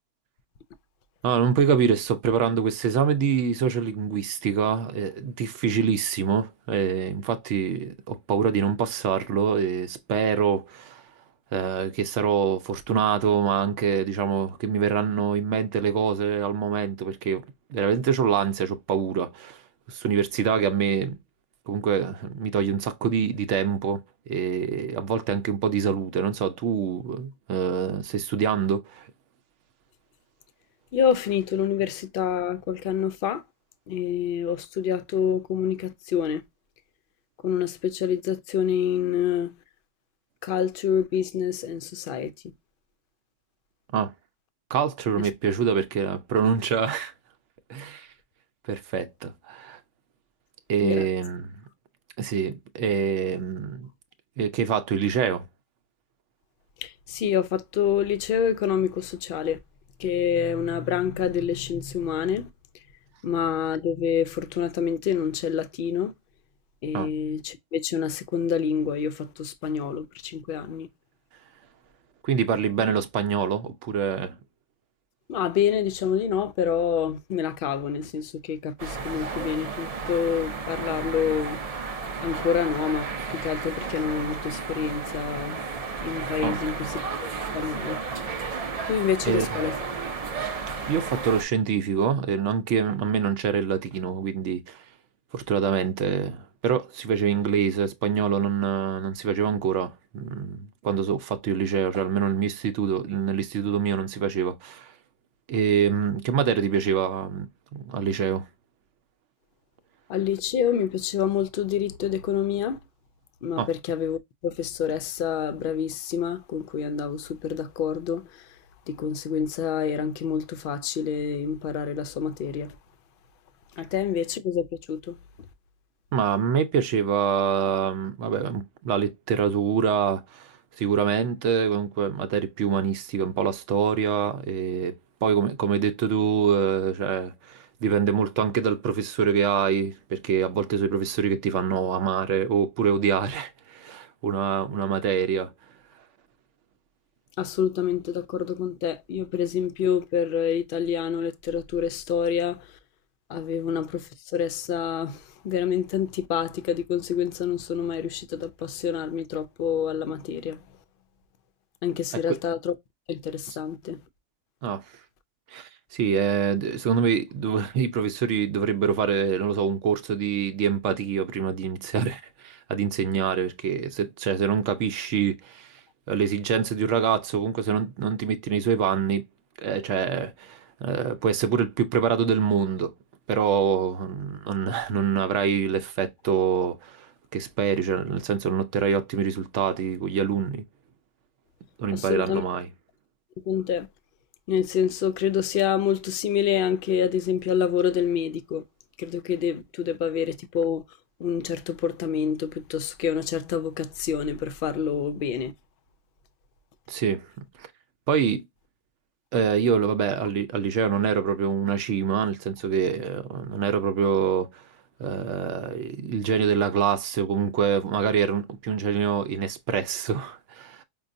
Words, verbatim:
No, non puoi capire, sto preparando questo esame di sociolinguistica, è difficilissimo, e infatti ho paura di non passarlo e spero eh, che sarò fortunato, ma anche diciamo che mi verranno in mente le cose al momento, perché veramente ho l'ansia, ho paura. Questa università che a me comunque mi toglie un sacco di, di tempo e a volte anche un po' di salute. Non so, tu eh, stai studiando? Io ho finito l'università qualche anno fa e ho studiato comunicazione con una specializzazione in eh, Culture, Business and Society. Ah, Culture mi è piaciuta perché la pronuncia perfetta. E, Grazie. sì, e, e che hai fatto il liceo? Sì, ho fatto il liceo economico-sociale, che è una branca delle scienze umane, ma dove fortunatamente non c'è il latino Ah, e c'è invece una seconda lingua. Io ho fatto spagnolo per cinque anni. quindi parli bene lo spagnolo? Oppure... Ma bene, diciamo di no, però me la cavo, nel senso che capisco molto bene tutto, parlarlo ancora no, ma più che altro perché non ho avuto esperienza in Ah, paesi in cui si parla spagnolo. Tu invece che e scuola hai fatto? io ho fatto lo scientifico e anche a me non c'era il latino, quindi fortunatamente... Però si faceva inglese, spagnolo non, non si faceva ancora mm, quando so- ho fatto il liceo, cioè almeno nel mio istituto, nell'istituto mio non si faceva. E mm, che materia ti piaceva mm, al liceo? Al liceo mi piaceva molto diritto ed economia, ma Ah, perché avevo una professoressa bravissima con cui andavo super d'accordo, di conseguenza era anche molto facile imparare la sua materia. A te invece cosa è piaciuto? ma a me piaceva, mm, vabbè, la letteratura sicuramente, comunque materie più umanistiche, un po' la storia e poi come, come hai detto tu, eh, cioè, dipende molto anche dal professore che hai, perché a volte sono i professori che ti fanno amare oppure odiare una, una materia. Assolutamente d'accordo con te. Io, per esempio, per italiano, letteratura e storia avevo una professoressa veramente antipatica, di conseguenza non sono mai riuscita ad appassionarmi troppo alla materia, anche se in Ecco, realtà era troppo interessante. ah, sì, eh, d- secondo me dov- i professori dovrebbero fare, non lo so, un corso di, di empatia prima di iniziare ad insegnare, perché se, cioè, se non capisci le esigenze di un ragazzo, comunque se non, non ti metti nei suoi panni, eh, cioè, eh, puoi essere pure il più preparato del mondo, però mm, non, non avrai l'effetto che speri, cioè, nel senso non otterrai ottimi risultati con gli alunni, non impareranno Assolutamente mai. con te. Nel senso, credo sia molto simile anche ad esempio al lavoro del medico. Credo che de- tu debba avere tipo un certo portamento piuttosto che una certa vocazione per farlo bene. Sì. Poi eh, io vabbè, al, li- al liceo non ero proprio una cima, nel senso che eh, non ero proprio eh, il genio della classe, o comunque magari ero un- più un genio inespresso.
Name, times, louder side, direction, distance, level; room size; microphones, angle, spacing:
voice 1, 1.2-11.0 11.5-17.4 17.7-19.6 19.9-21.2 21.7-24.0 24.3-29.0 43.9-44.1 44.7-47.1 47.7-48.1 48.7-49.8 50.7-51.6 52.2-53.9 54.4-55.4 66.9-67.1 72.2-74.4 86.4-86.6 89.2-89.5 90.9-94.8 95.3-104.9 105.5-108.4 113.6-113.7 126.1-130.5 130.8-135.0 135.2-145.5 164.6-164.8 165.5-175.7 176.1-179.2 179.6-182.9 183.3-187.1 187.3-190.6 191.8-192.7 206.9-207.3 207.6-207.7 208.1-208.4 209.3-214.6 215.0-220.8, right 7 dB, 75° right, 0.9 m, -25 dB
voice 2, 30.9-33.4 33.9-36.4 37.4-39.6 40.4-42.3 45.2-45.3 50.8-51.1 56.8-59.6 60.0-62.5 63.2-66.1 66.8-70.9 75.3-81.6 82.2-85.7 86.0-87.0 87.5-88.0 88.9-89.8 110.1-112.8 113.4-118.5 118.9-122.8 123.8-125.2 147.4-152.7 153.3-160.6 161.8-162.7 163.1-164.0 191.9-192.4 193.4-193.9 194.5-198.6 199.0-200.8 201.2-205.5, left 8 dB, 60° left, 0.6 m, -27 dB
sound 1, 78.8-91.4, right 5 dB, 45° right, 0.5 m, -33 dB
5.3 x 2.2 x 2.5 m
omnidirectional pair, 1.3 m